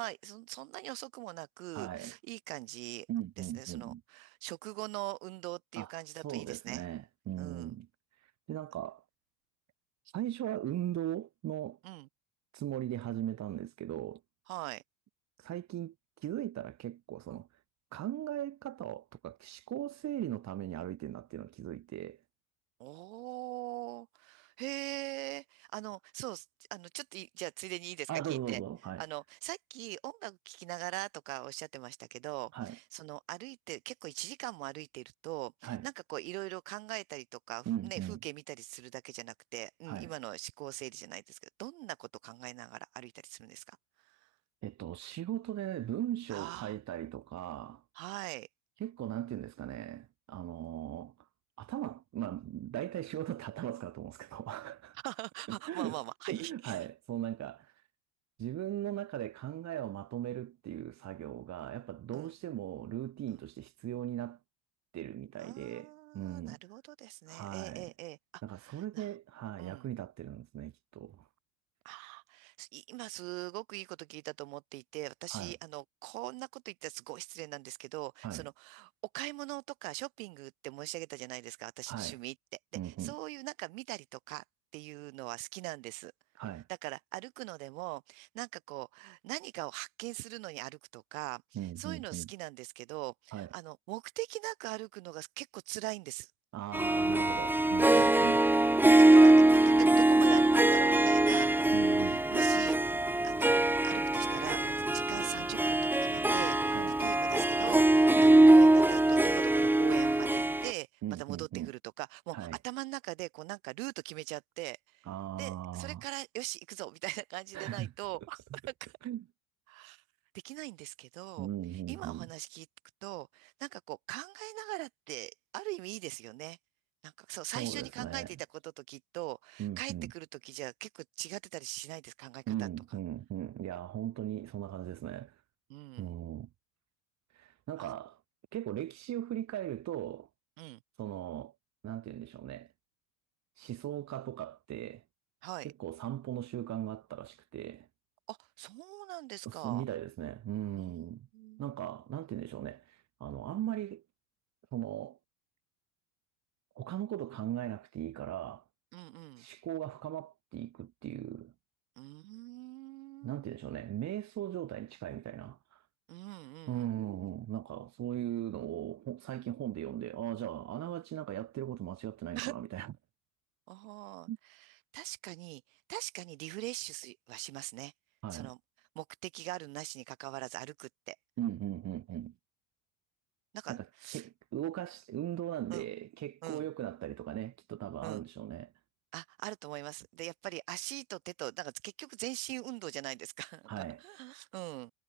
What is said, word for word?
まあ、そ、そんなに遅くもなく、はい。いい感じうん、うん、ですね。その、うん。食後の運動っていうあ、感じだといそうですいですね。ね。ううん。ん。で、なんか、最初は運動のうん。つもりで始めたんですけど、はい。最近気づいたら結構その考え方をとか思考整理のために歩いてるなっていうのを気づいて、おー。へえ。あの、そう、あの、ちょっとい、じゃあ、ついでにいいですか、あ、どう聞いて。ぞどうぞ。はい。あの、さっき音楽聴きながらとかおっしゃってましたけど、はい。その歩いて、結構いちじかんも歩いていると、はい。なんかこう、いろいろ考えたりとか、うん、ね、風うん。景見たりするだけじゃなくて、うん、はい。今の思考整理じゃないですけど、どんなこと考えながら歩いたりするんですか？えっと、仕事で文章を書あいたりとか、あ、はい。結構なんていうんですかね。あのー頭、まあ、大体仕事って頭使うと思うんですけど。まあまあまあ、はい。はい。そのなんか、自分の中で考えをまとめるっていう作業が、やっぱうん、どうしてもルーティーンとして必要になってるみたいで、うああ、なん。るほどですね。ええ、ええ、はい。ええ。あ、だからそれな、で、はい、役にうん。立ってるんですね、きっと。ああ、い今すごくいいこと聞いたと思っていて、私、はい。あの、こんなこと言ったらすごい失礼なんですけど、はい。その、お買い物とかショッピングって申し上げたじゃないですか、私のはい。趣味って。で、うんうん。そういうなんか見たりとかっていうのは好きなんです。はい。だから歩くのでも、なんかこう、何かを発見するのに歩くとか、うんそういうの好うんうん。きなんですけど、はい。あの、目的なく歩くのが結構辛いんです。ああ、なるほど。うん。うん。だから、まあ、ど、でもどこまで歩くんだろうみたいな、ううんうん。ん、もし、あの、歩くとしたら、まあ、時間さんじゅっぷんとか決めて、はい。例えばですけど、あの、公園だったらど、どこどこの公園まで行って、またうんう戻ってくんうん。るとか、もうはい。頭の中で、こうなんかルート決めちゃって、で、それあから、よし、行くぞみたいな感じでないと、なんかできないんですけあ。うど、んうん今おうん。話聞くと、なんかこう考えながらって、ある意味いいですよね。なんかそう、最初そうでに考えていすね。たことときっと、うんうん。帰ってくるときじゃ結構違ってたりしないです、考えうんう方とか。んうん。いや、本当にそんな感じですね。ううん。ん。なんあ、か、結構歴史を振り返ると、うん。その、なんて言うんでしょうね。思想家とかってはい。結構散歩の習慣があったらしくて、あ、そうなんですそうみか。たいですね。ううん。ん。なんか、なんて言うんでしょうね。あの、あんまり、その、他のこと考えなくていいから、うんうん。思考が深まっていくっていう、うーん。なんて言うんでしょうね。瞑想状態に近いみたいな。うんううんんうんうん。なんか、そういうのをほ最近本で読んで、ああ、じゃあ、あながちなんかやってること間違ってないのかな、みたいな。ああ、確かに、確かにリフレッシュすはしますね。はい。その目的があるなしに関わらず歩くって。うんうんうんうん。なんか、なんか、け、動かし、運動なんうん、で、血うん、行良くなったりとかね、きっと多分あるんうん。でしょうね。あ、あると思います。で、やっぱり足と手と、なんか結局全身運動じゃないですか。なんか、はい。うん。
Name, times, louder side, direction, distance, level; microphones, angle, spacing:
voice 1, 0.0-3.1 3.4-6.8 7.4-7.7 11.8-12.1 14.5-14.8 17.3-17.4 22.8-26.4 26.7-28.6 29.0-43.8 46.3-46.7 48.0-48.5 55.0-56.8 62.1-62.3 63.3-63.4 65.4-68.2 68.5-69.1 69.6-69.9 71.8-82.3 82.8-84.4 84.7-86.1 86.8-91.4 91.8-96.3 97.9-98.2 99.0-102.0 102.3-102.9 103.2-110.9 111.2-115.0 115.4-118.4 118.8-118.9 119.7-120.0 120.4-121.5 121.9-122.7 123.0-126.6 127.0-128.4 128.6-132.7 135.7-136.1 137.8-137.9 140.6-140.8 145.4-145.7 148.3-149.8 150.8-150.9 151.3-151.6 158.9-159.5 162.0-163.5 166.1-166.9 172.3-172.5 173.7-174.3 174.9-175.6 175.9-177.9 178.3-178.6 179.0-181.2 183.5-183.8 184.0-184.3 185.7-185.9 186.4-186.7 188.0-188.2 189.1-194.9, right 23 dB, 80° right, 4.5 m, -42 dB
voice 2, 1.7-2.1 3.1-4.0 5.8-5.9 6.2-7.9 8.5-9.0 10.1-11.8 12.5-14.2 15.4-17.5 17.9-22.2 28.1-29.1 32.5-32.8 35.6-35.9 37.7-38.2 39.9-40.1 44.6-47.8 48.8-51.3 51.6-55.0 55.5-56.0 56.3-57.7 58.4-64.4 64.9-66.6 67.3-67.9 68.4-71.3 75.3-75.5 78.2-78.5 81.9-82.2 82.7-83.1 86.4-86.7 91.5-92.3 93.3-93.5 96.5-98.4 101.7-102.2 106.7-107.0 111.0-111.7 112.3-112.6 115.1-116.0 117.5-117.9 119.0-119.2 121.4-122.3 127.6-128.3 129.6-130.1 132.5-135.4 136.0-136.5 137.3-138.2 138.5-140.3 141.0-141.6 141.8-142.7 143.6-145.0 145.6-147.9 149.5-151.3 151.6-154.0 154.7-155.2 156.8-158.6 159.4-161.5 163.2-165.8 166.7-172.9 174.3-174.4 178.2-178.5 181.4-182.3 183.7-183.9 184.1-188.7 193.7-194.0, right 12 dB, 40° right, 1.9 m, -39 dB
Harp, 96.7-110.7, right 1 dB, 5° right, 1.1 m, -23 dB
supercardioid pair, 105°, 40 cm